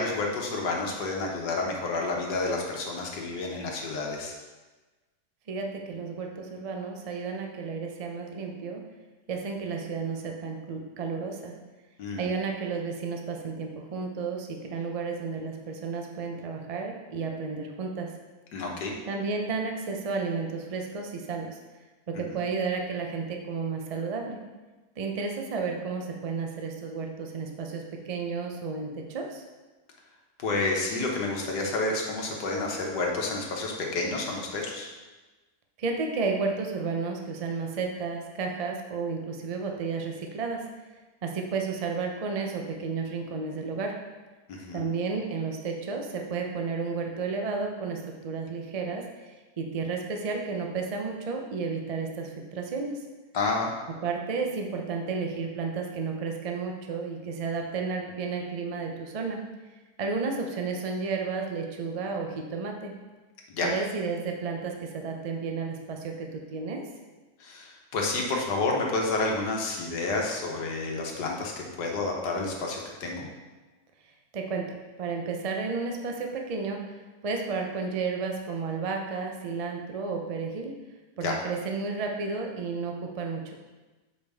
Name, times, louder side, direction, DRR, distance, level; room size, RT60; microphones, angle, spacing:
voice 1, 0.0-4.3 12.0-12.2 18.5-18.9 30.4-34.9 44.5-44.8 53.3-53.7 63.5-63.7 67.4-73.3 81.2-81.4, left 3 dB, 80° left, 0 dB, 1.6 m, -30 dB
voice 2, 5.5-8.8 9.3-11.6 12.2-18.1 19.1-21.6 22.1-24.4 25.0-29.4 35.8-40.7 41.2-44.0 44.7-49.3 49.6-53.0 54.0-59.4 60.0-62.9 63.6-66.8 74.3-74.7 75.0-76.8 77.2-80.7 81.2-83.5, right 4 dB, 65° right, 2 dB, 0.3 m, -32 dB
6.9 x 5.0 x 3.5 m, 1.2 s
omnidirectional pair, 1.7 m